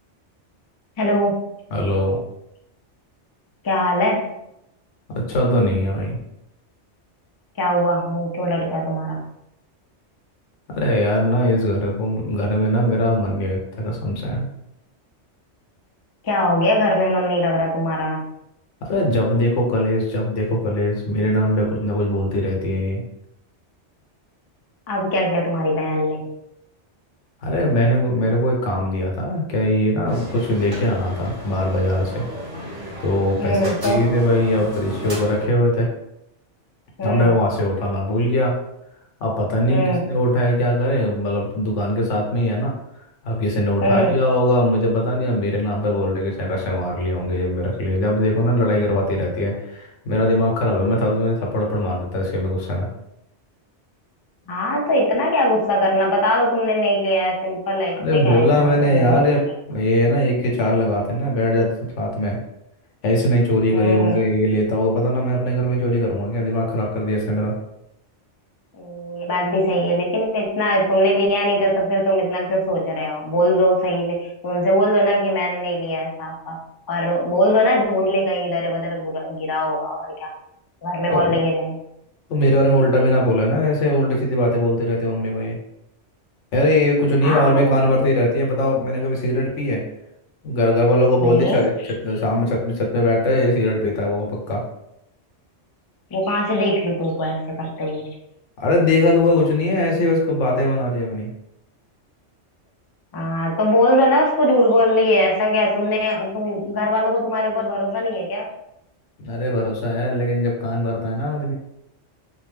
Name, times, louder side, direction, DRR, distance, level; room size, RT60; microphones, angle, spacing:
voice 1, 1.0-1.5 3.6-4.3 7.6-9.2 16.2-18.2 24.9-26.3 33.4-34.0 37.0-37.3 39.7-40.2 43.8-44.2 54.5-59.3 63.7-64.2 68.8-76.6 76.9-80.3 80.8-81.8 87.2-87.8 91.2-91.6 96.1-98.1 103.1-108.5, equal, 40° left, -1 dB, 0.3 m, -21 dB
voice 2, 1.7-2.2 5.1-6.2 10.7-14.5 18.8-23.0 27.4-32.3 33.0-35.9 37.0-38.6 39.2-42.7 43.2-52.9 58.0-62.4 63.0-67.5 81.1-81.3 82.3-85.6 86.5-89.8 90.4-91.7 92.0-94.6 98.6-101.3 109.2-111.5, left 1 dB, 90° left, -1 dB, 1.1 m, -20 dB
Making a Cappuccino, 30.1-35.5, equal, 25° right, 0.6 m, -34 dB
2.6 x 2.1 x 3.3 m, 0.83 s
omnidirectional pair, 1.2 m